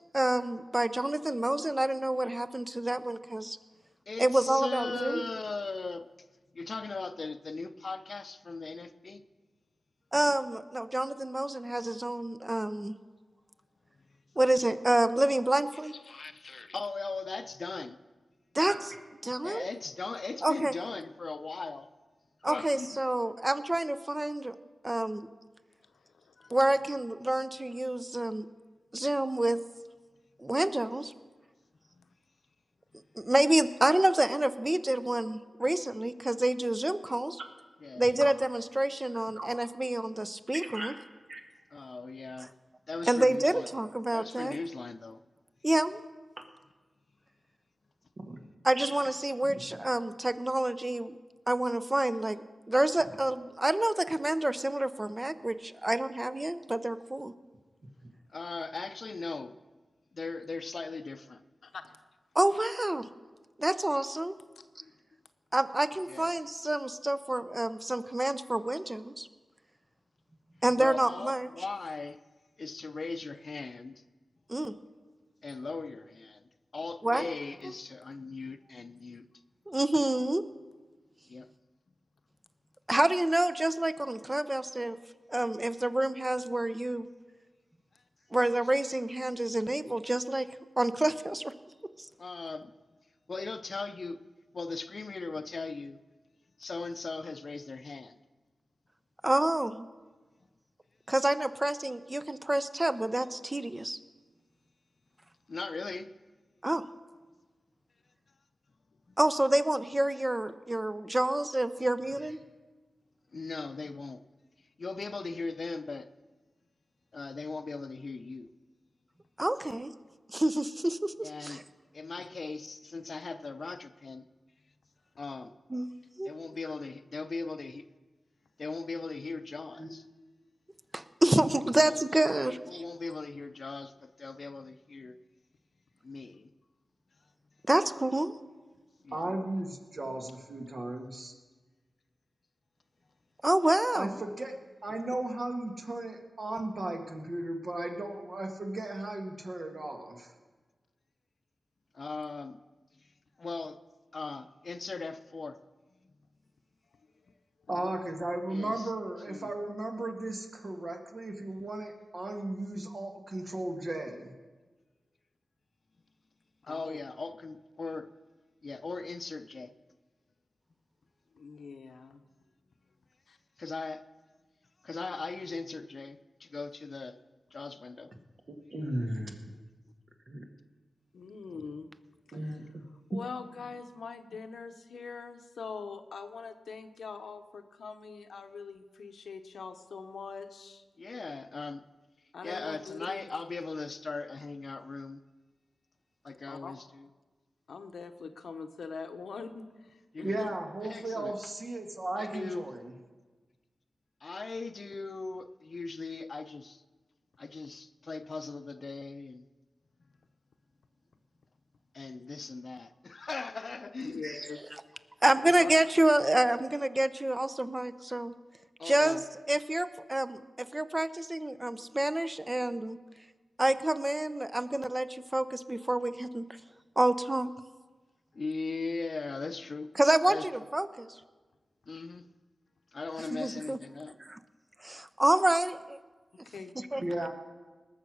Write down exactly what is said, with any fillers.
um, by Jonathan Mosen. I don't know what happened to that one because it was all about uh, Zoom. You're talking about the, the new podcast from the N F B? Um, no, Jonathan Mosen has his own, um, what is it, uh, Living Blindly? Oh, well, that's done. That's done? Yeah, it's done. It's okay. been done for a while. Okay, so I'm trying to find um, where I can learn to use um, Zoom with Windows. Maybe, I don't know if the N F B did one recently because they do Zoom calls. Yeah. They did a demonstration on N F B on the speaker. Oh, yeah. That was and they didn't talk about that. That was for Newsline, though. Yeah. I just want to see which um, technology I want to find. Like, there's a, a, I don't know if the commands are similar for Mac, which I don't have yet, but they're cool. Uh, actually, no. They're they're slightly different. Oh, wow. That's awesome. I, I can yeah. find some stuff for, um, some commands for Windows. And they're well, not much. Y is to raise your hand mm. and lower your hand. Alt what? A is to unmute and mute. Mm-hmm. Yep. How do you know, just like on Clubhouse, if um, if the room has where you, where the raising hand is enabled, just like on Clubhouse rooms? Um, well, it'll tell you, well, the screen reader will tell you so-and-so has raised their hand. Oh. Because I know pressing, you can press tab, but that's tedious. Not really. Oh. Oh, so they won't hear your, your jaws if you're muted? No, they won't. You'll be able to hear them, but uh, they won't be able to hear you. Okay. And in my case, since I have the Roger pin, um, mm-hmm. they won't be able to. They'll be able to. They won't be able to hear Jaws. That's good. They won't be able to hear Jaws, but they'll be able to hear me. That's cool. Yeah. I've used Jaws a few times. Oh wow! I forget. I know how you turn it on by computer, but I don't. I forget how you turn it off. Um. Well, uh, insert F four. Ah, uh, because I remember, if I remember this correctly, if you want it on, use Alt Control J. Oh yeah, Alt con or yeah, or insert J. Yeah. Because I, because I, I use insert J to go to the Jaws window. Mm. Well, guys, my dinner's here, so I want to thank y'all all for coming. I really appreciate y'all so much. Yeah, um, yeah. Uh, tonight I'll be able to start a hangout room, like I always do. I'm definitely coming to that one. Yeah, hopefully Excellent. I'll see it so I, I can do, join. I do usually. I just, I just play Puzzle of the Day and. And this and that. I'm gonna get you. Uh, I'm gonna get you also, Mike. So, okay. just if you're um, if you're practicing um, Spanish and I come in, I'm gonna let you focus before we can all talk. Yeah, that's true. Because I want that's you to focus. Mm-hmm. I don't want to mess anything up. All right. Okay. Yeah.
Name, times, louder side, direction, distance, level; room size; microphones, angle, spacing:
voice 1, 0.1-3.6 4.2-5.3 10.1-12.9 14.4-15.9 18.5-18.7 19.2-19.7 20.4-20.7 22.4-24.5 24.8-25.3 26.5-28.5 28.9-29.6 30.4-31.1 33.2-37.4 37.9-40.9 43.1-44.6 45.6-46.0 48.6-51.2 51.5-57.3 62.3-63.1 63.6-64.3 65.5-69.3 70.6-71.5 74.5-74.8 77.0-77.2 79.7-80.4 82.9-85.0 85.3-87.1 88.3-90.5 90.8-91.5 92.0-92.1 99.2-99.9 101.1-104.0 106.6-106.8 109.2-112.4 119.4-119.9 120.3-121.6 125.7-125.9 126.2-126.3 130.9-132.8 137.7-138.3 143.4-144.1 214.2-214.5 215.2-218.3 218.8-219.2 219.5-223.0 223.6-226.4 227.0-227.5 230.0-231.2 233.3-233.8 234.3-234.4 234.8-235.8 236.9-237.0, right 1 dB, 20° right, 0.7 m, -28 dB
voice 2, 4.1-6.1 6.5-9.2 16.1-18.0 19.4-21.9 22.4-23.0 26.4-26.5 32.0-32.1 37.8-38.2 41.7-42.5 42.9-43.7 44.1-45.2 58.3-59.5 60.1-61.4 66.1-66.4 70.8-72.2 72.6-74.0 75.4-79.3 81.3-81.5 92.2-92.7 93.3-94.2 94.5-96.0 96.6-98.2 105.5-106.1 109.1-109.2 113.3-114.2 114.8-116.1 117.1-118.5 121.2-121.6 121.9-124.3 125.2-125.5 126.2-127.9 128.6-130.0 131.8-132.0 132.5-135.2 136.0-136.5 139.0-139.2 151.9-152.6 153.4-153.8 154.1-155.6 158.5-158.9 159.3-159.5 166.7-168.1 168.6-169.7 173.6-174.0 174.8-177.2 177.5-178.1 191.0-191.9 192.4-195.2 196.2-197.1 200.1-200.3 200.8-201.3 202.2-202.7 204.2-206.8 207.4-209.5 211.9-214.2 218.8-219.2 228.3-229.9 230.3-230.5 231.9-232.3 232.9-234.1, left 3 dB, 60° left, 0.6 m, -39 dB
voice 3, 25.8-26.6 61.6-62.0 64.8-64.9 139.2-139.4 140.0-140.3 157.7-158.5 166.6-167.0 171.3-172.2 173.3-173.4 181.1-181.9 182.3-182.6 183.1-190.8 192.3-193.2 196.5-196.7 197.7-200.5 214.0-214.6 215.4-215.7 236.4-236.8, left 5 dB, 90° left, 0.9 m, -43 dB
voice 4, 139.1-141.3 143.9-144.5 144.8-150.3 157.7-164.3 178.5-179.3 180.3-180.4 182.3-182.8 200.2-202.9 237.0-237.3, right 1 dB, 55° right, 1.8 m, -36 dB
20.0 x 6.7 x 6.3 m
cardioid pair, 60°, 0 cm